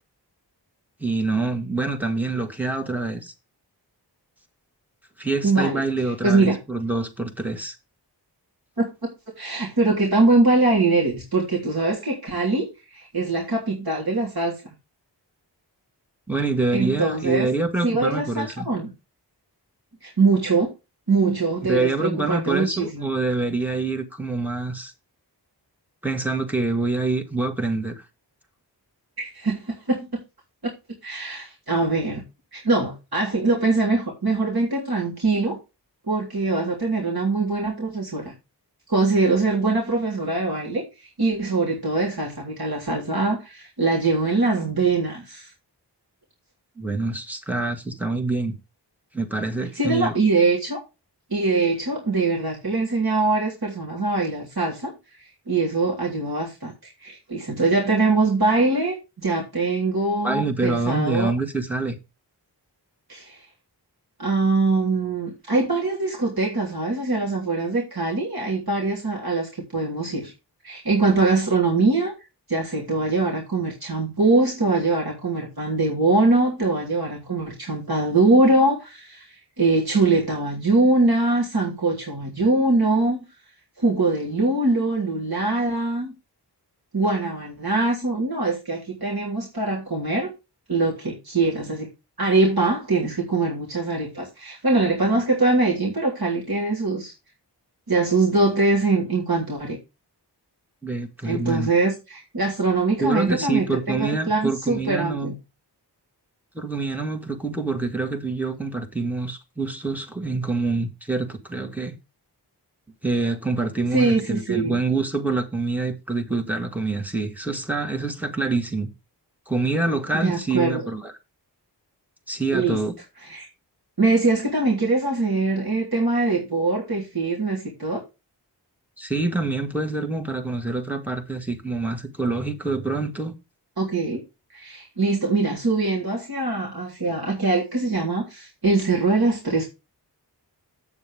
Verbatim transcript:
Y no, bueno, también loqueada otra vez. Fiesta y Vale, baile pues otra vez mira, por dos, por tres. pero qué tan buen bailarín eres, porque tú sabes que Cali es la capital de la salsa. Bueno, y debería, y Entonces, debería si preocuparme bailas por eso. salsa, mucho, mucho, Debería deberías preocuparme preocuparte por eso muchísimo. o debería ir como más pensando que voy a ir, voy a aprender. A ver, no, así lo pensé mejor. Mejor vente tranquilo porque vas a tener una muy buena profesora. Considero ser buena profesora de baile y sobre todo de salsa. Mira, la salsa la llevo en las venas. Bueno, eso está, eso está muy bien. Me parece Sí, de la- genial. y de hecho, y de hecho, de verdad que le he enseñado a varias personas a bailar salsa y eso ayuda bastante. Listo, entonces ya tenemos baile, ya Baile, tengo pero ¿a dónde? ¿A dónde pensado. se sale? Am, hay varias discotecas, ¿sabes? Hacia las afueras de Cali, hay varias a, a las que podemos ir. En cuanto a gastronomía, ya sé, te voy a llevar a comer champús, te voy a llevar a comer pan de bono, te voy a llevar a comer chontaduro, eh, chuleta bayuna, sancocho bayuno, jugo de lulo, lulada, guanabanazo. No, es que aquí tenemos para comer lo que quieras. Así, arepa, tienes que comer muchas arepas. Bueno, la arepa es más que todo de Medellín, pero Cali tiene sus, ya sus dotes en, en cuanto a arepa. Ve, pues bueno, Entonces, yo creo que gastronómicamente sí, también te por tengo el comida, plan por súper comida amplio. no, por comida no me preocupo porque creo que tú y yo compartimos gustos co- en común, ¿cierto? Creo que eh, compartimos Sí, el, sí, el- el sí. buen gusto por la comida y por disfrutar la comida. Sí, eso está, eso está clarísimo. Comida De local sí voy a acuerdo. probar. Sí a Listo. todo. Me decías que también quieres hacer eh, tema de deporte, fitness y todo. Sí, también puede ser como para conocer otra parte así como más ecológico de pronto. Ok. Listo, mira, subiendo hacia, hacia, aquí hay algo que se llama el Cerro de las Tres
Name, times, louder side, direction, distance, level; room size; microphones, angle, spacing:
voice 1, 1.0-3.3 5.2-7.7 16.3-18.7 21.6-24.9 26.0-28.0 46.8-48.6 49.1-50.1 60.2-62.0 100.8-101.7 103.0-105.4 106.5-112.0 113.0-118.9 119.5-121.1 122.3-122.9 129.0-133.3, right 3 dB, 5° right, 1.6 m, -26 dB
voice 2, 5.4-5.8 6.2-6.6 8.8-8.9 9.4-14.6 16.7-17.5 17.8-18.9 20.0-20.7 21.1-23.1 29.2-30.1 30.6-30.7 31.0-32.2 32.5-35.6 36.1-38.3 38.9-45.5 49.7-50.8 51.3-54.9 55.2-61.3 63.1-63.5 64.2-70.3 70.6-72.1 72.5-83.2 83.8-86.1 86.9-90.3 90.7-91.9 92.2-97.1 97.9-99.8 101.2-105.3 113.9-114.8 120.2-120.8 122.5-122.8 123.2-123.5 124.0-128.0 133.8-134.2 134.5-139.6, right 3 dB, 60° right, 3.6 m, -22 dB
8.6 x 8.5 x 3.5 m
wide cardioid pair, 80°, 42 cm